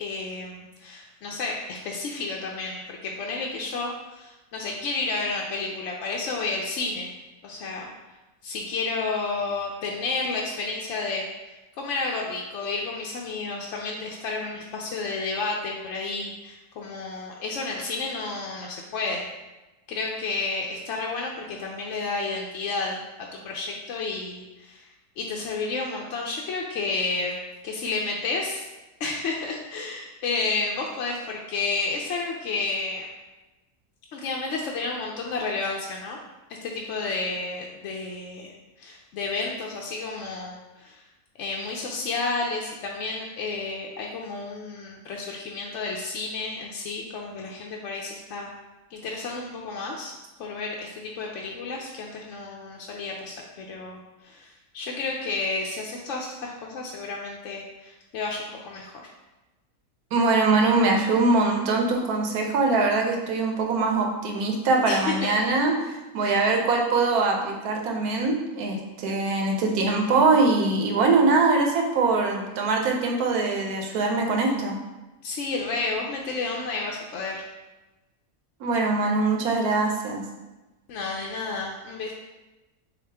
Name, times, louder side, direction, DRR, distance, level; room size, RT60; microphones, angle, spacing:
voice 1, 0.0-7.1 7.4-7.9 8.4-19.3 19.9-27.4 27.6-28.6 29.0-33.1 34.1-36.2 36.5-38.5 38.8-41.0 41.4-48.5 48.9-50.1 50.4-59.1 64.9-65.4 66.2-66.4 75.2-77.4 80.9-82.1, left 3 dB, 65° left, -1 dB, 0.8 m, -31 dB
voice 2, 60.1-74.8 78.6-80.2, right 3 dB, 90° right, 1 dB, 1.2 m, -23 dB
6.5 x 2.4 x 3.3 m, 1.1 s
omnidirectional pair, 1.5 m